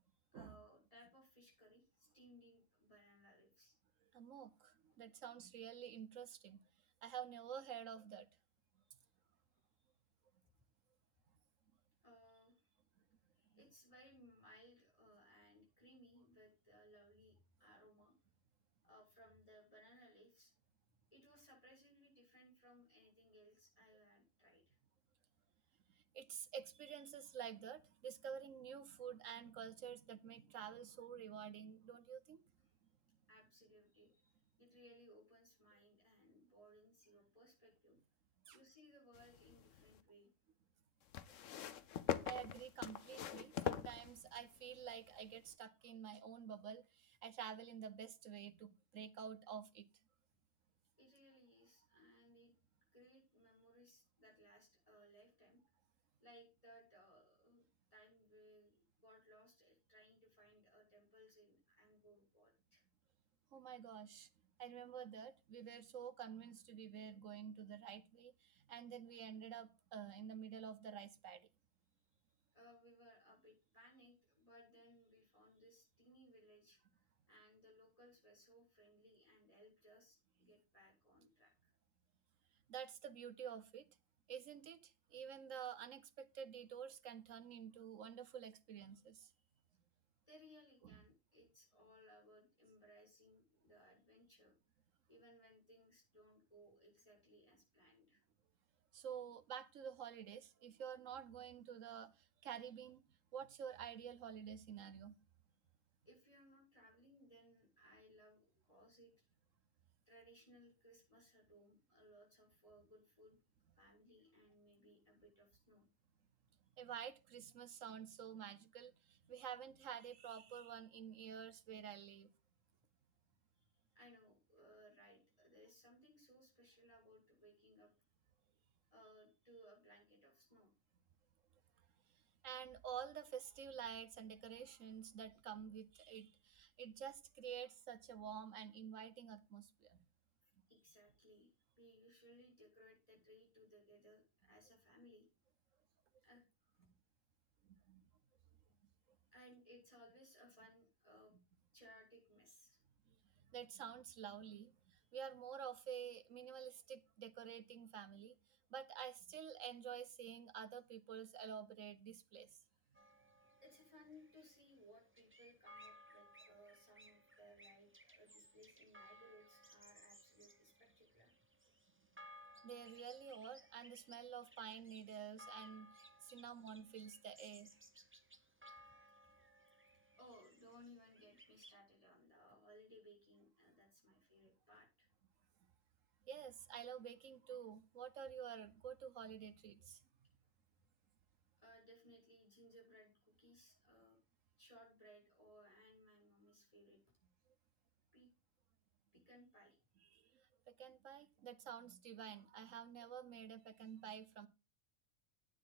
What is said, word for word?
uh, type of fish curry, steamed in banana leaves. Amok. That sounds really interesting. I have never heard of that. Uh, it's very mild uh, and creamy with a lovely aroma uh, from the banana leaves. It was surprisingly different from anything else I had tried. It's experiences like that, discovering new food and cultures that make travel so rewarding, don't you think? Absolutely. It really opens mind and broadens your perspective. You see the world in different way. I agree completely. Sometimes I feel like I get stuck in my own bubble. I travel in the best way to break out of it. It really is, and it create memories that last a lifetime. Like that uh, time we got lost uh, trying to find uh, temples in Angkor Wat. Oh my gosh, I remember that. We were so convinced we were going to the right way, and then we ended up uh, in the middle of the rice paddy. Uh, we were a bit panicked, but then we found this teeny village, and the locals were so friendly and helped us get back on track. That's the beauty of it, isn't it? Even the unexpected detours can turn into wonderful experiences. They really can. It's all about embracing the adventure, even when things don't go exactly as planned. So, back to the holidays. If you're not going to the Caribbean, what's your ideal holiday scenario? If you're not traveling, then I love cozy traditional Christmas at home, uh, lots of uh, good food, family, and maybe a bit of snow. A white Christmas sounds so magical. We haven't had a proper one in years where I live. I know, uh, right? There's something so special about waking up uh, to a blanket of snow. And all the festive lights and decorations that come with it, it just creates such a warm and inviting atmosphere. Exactly. We usually decorate the tree together as a family, uh, and it's always a fun, uh, chaotic mess. That sounds lovely. We are more of a minimalistic decorating family, but I still enjoy seeing other people's elaborate displays. It's fun to see what people come up with. Uh, some of their light uh, displays in neighborhoods are absolutely spectacular. They really are, and the smell of pine needles and cinnamon fills the air. Oh, don't even get me started on the holiday baking. Uh, that's my favorite part. Yes, I love baking too. What are your go to holiday treats? Uh, definitely gingerbread cookies, uh, shortbread, or and my mommy's favorite pe- pecan pie. Pecan pie? That sounds divine. I have never made a pecan pie from.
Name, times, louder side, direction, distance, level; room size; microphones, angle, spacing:
voice 1, 0.3-3.8 8.8-8.9 12.0-12.7 13.3-18.1 18.8-20.5 21.1-24.8 33.3-34.3 34.6-38.0 38.5-40.3 51.0-52.5 52.9-55.6 56.2-62.8 72.5-76.8 77.3-81.7 90.3-94.5 95.1-98.2 106.1-109.3 110.1-113.4 113.8-115.8 123.6-123.7 123.9-127.9 128.9-130.7 140.4-141.5 141.8-145.3 146.2-146.9 149.3-151.4 151.7-152.8 162.9-163.1 163.5-171.3 180.2-185.1 191.6-194.2 194.6-197.0 198.1-198.3 199.1-199.8, equal, 25° left, 6.0 m, -65 dB
voice 2, 4.1-6.6 7.0-8.3 25.9-32.4 38.5-38.6 42.2-49.9 63.5-64.3 64.6-71.5 82.7-83.9 84.3-89.3 90.8-91.0 98.9-103.1 103.3-105.2 116.8-122.3 132.4-140.0 146.8-146.9 147.6-148.0 153.1-158.3 158.7-162.5 172.6-177.7 186.3-190.0 200.1-204.5, right 8 dB, 80° right, 1.3 m, -50 dB
sound 1, 39.1-40.0 41.1-44.6 45.5-45.6, left 9 dB, 75° left, 1.2 m, -43 dB
sound 2, 162.9-181.7, equal, 10° right, 0.8 m, -63 dB
11.5 x 9.4 x 4.0 m
omnidirectional pair, 1.3 m